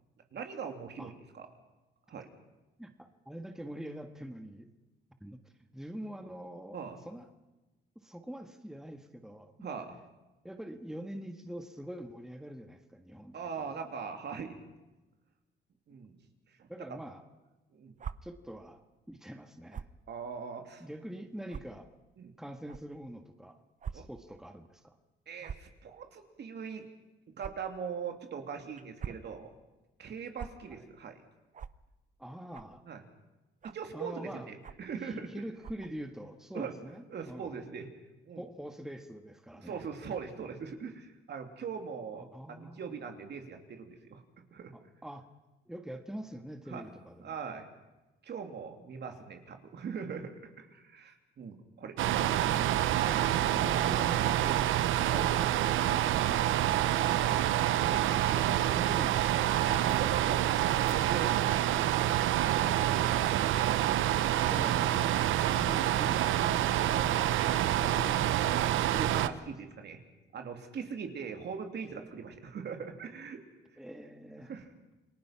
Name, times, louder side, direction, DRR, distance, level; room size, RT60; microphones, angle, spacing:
voice 1, 0.3-1.5 2.1-2.3 6.7-7.0 9.6-10.0 13.3-14.6 15.9-16.2 16.5-17.0 17.7-18.0 20.1-20.8 22.2-22.3 23.9-24.1 25.3-26.9 27.4-29.5 30.0-31.2 32.8-33.0 33.6-35.3 36.5-36.7 37.1-37.9 38.2-38.4 39.6-44.7 46.7-46.8 47.2-47.7 48.2-52.6 53.0-53.3 55.1-55.3 57.1-57.4 59.6-61.7 62.5-63.6 67.0-67.1 67.5-67.8 68.9-70.0 70.3-73.4 73.7-73.8 74.5-74.7, right 6 dB, 60° right, 5 dB, 2.9 m, -41 dB
voice 2, 2.8-4.7 5.2-6.8 7.0-7.3 8.0-9.8 10.4-13.8 16.7-17.2 18.2-19.9 20.8-21.9 22.4-23.6 23.9-24.9 30.7-30.8 32.2-32.8 33.9-34.5 35.0-37.6 38.4-39.8 42.1-42.9 44.7-45.3 45.6-47.4 49.1-49.2 53.5-54.7 64.5-65.1 69.0-69.4 73.8-74.5, right 1 dB, ahead, 6 dB, 1.6 m, -44 dB
sound 1, 18.0-18.1 19.7-20.0 20.7-20.8 21.5-21.6 22.7-22.8 23.8-24.0 24.3-24.4 25.4-25.7 27.4-27.5 28.8-29.2 30.3-30.5 31.5-31.7 32.5-32.8 33.6-33.9 34.6-34.9 35.6-35.9, right 7 dB, 40° right, 0.7 m, -42 dB
sound 2, 52.0-69.3, right 12 dB, 80° right, 0.8 m, -27 dB
28.5 x 19.5 x 5.9 m, 1.1 s
cardioid pair, 90°, 20 cm